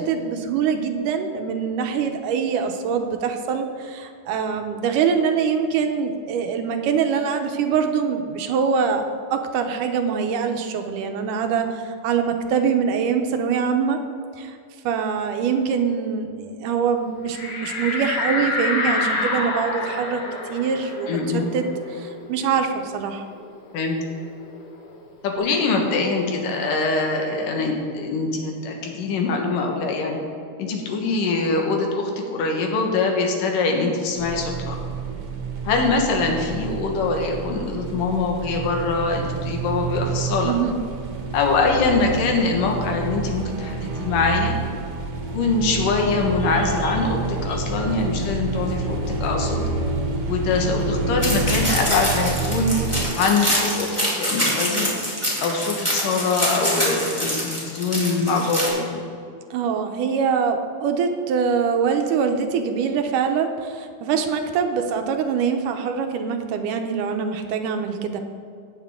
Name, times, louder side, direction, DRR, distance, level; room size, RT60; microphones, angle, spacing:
voice 1, 0.0-9.1 9.3-14.0 14.4-14.6 14.8-23.2 40.4-40.8 59.5-68.2, right 6 dB, 80° right, 6 dB, 2.3 m, -24 dB
sound 1, 17.3-22.5 22.9-23.0 23.3-25.0, left 3 dB, 60° left, 2.6 m, -28 dB
voice 2, 21.1-21.5 23.7-24.0 25.2-30.2 30.6-34.8 35.6-40.5 41.3-44.6 45.3-49.6 50.3-52.8 53.2-54.9 55.4-59.0, left 3 dB, 90° left, 2 dB, 2.9 m, -23 dB
sound 2, 34.2-53.0, right 3 dB, 60° right, 1.9 m, -28 dB
sound 3, 51.2-58.7, equal, 5° left, 2.4 m, -25 dB
17.0 x 6.7 x 3.7 m, 2.4 s
omnidirectional pair, 3.7 m